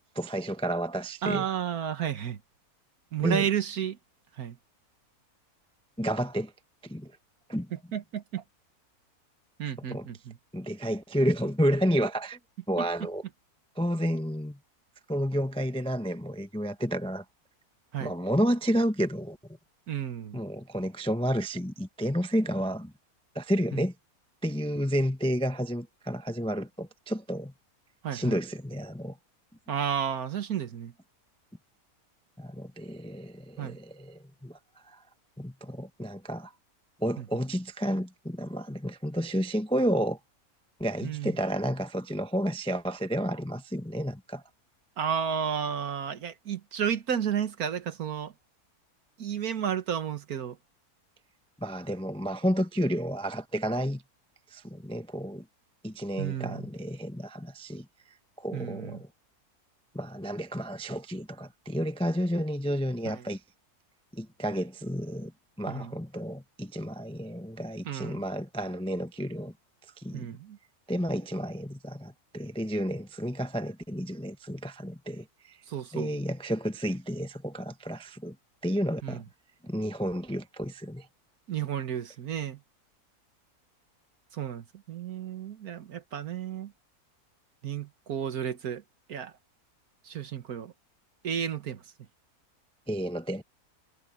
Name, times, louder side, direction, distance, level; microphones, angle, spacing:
voice 1, 0.1-1.5 3.2-3.5 6.0-6.5 6.8-7.1 7.5-7.7 9.8-10.1 10.5-12.4 12.7-13.2 13.8-14.6 15.1-17.2 18.0-19.4 20.3-22.9 23.3-23.9 24.4-27.5 28.1-29.2 32.4-34.6 34.8-35.0 35.4-36.5 37.0-40.2 40.8-44.4 51.6-54.0 54.5-55.4 55.8-57.9 58.4-59.1 59.9-63.4 64.1-65.3 65.6-69.5 70.0-70.3 70.9-75.6 75.9-78.4 78.6-79.2 79.6-81.1 92.9-93.4, equal, 5° left, 0.4 m, -31 dB
voice 2, 1.2-2.4 3.1-4.0 4.4-4.6 7.9-8.4 9.6-10.4 12.8-12.9 17.9-18.1 19.9-20.4 23.7-23.8 28.0-28.4 29.7-30.9 33.6-33.8 37.2-37.3 41.0-41.3 45.0-48.3 49.2-50.6 56.2-56.7 58.5-59.0 63.1-63.2 65.7-65.9 67.9-68.2 70.1-70.6 75.7-76.2 79.0-79.2 81.5-82.6 84.3-86.7 87.6-88.8 89.1-89.3 90.0-90.7 91.2-91.8, right 8 dB, 75° right, 1.7 m, -32 dB
omnidirectional pair, 1.6 m